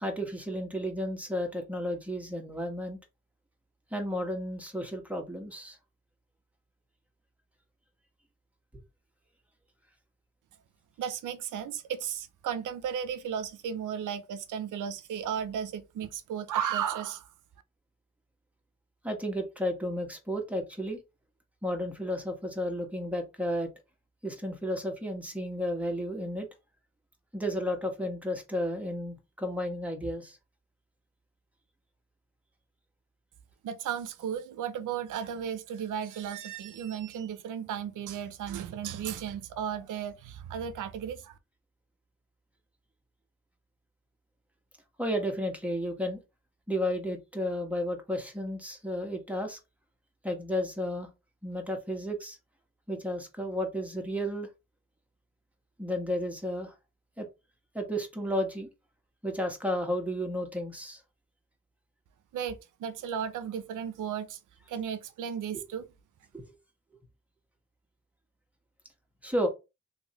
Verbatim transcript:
artificial intelligence, uh, technologies, environment, and modern social problems. That makes sense. It's contemporary philosophy more like Western philosophy, or does it mix both approaches? I think it tried to mix both actually. Modern philosophers are looking back at Eastern philosophy and seeing a value in it. There's a lot of interest uh, in combining ideas. That sounds cool. What about other ways to divide philosophy? You mentioned different time periods and different regions, or there other categories? Oh, yeah, definitely. You can divide it uh, by what questions uh, it asks. Like there's uh, metaphysics, which asks uh, what is real. Then there is uh, ep- epistemology, which asks uh, how do you know things. Wait, that's a lot of different words. Can you explain these two? Sure.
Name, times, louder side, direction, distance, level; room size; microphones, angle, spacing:
voice 1, 0.0-3.0 3.9-5.8 19.0-21.0 21.6-23.7 24.2-26.5 27.3-30.4 45.0-46.2 46.7-49.6 50.2-51.1 51.4-52.4 52.9-54.5 55.8-56.7 57.2-57.3 57.7-58.7 59.2-61.0 65.5-65.6 66.3-66.5 69.2-69.5, equal, 5° right, 1.4 m, -32 dB
voice 2, 11.0-17.3 33.6-41.4 62.3-64.4 64.7-65.9, right 8 dB, 85° right, 0.5 m, -35 dB
3.0 x 2.7 x 2.9 m
supercardioid pair, 45°, 30 cm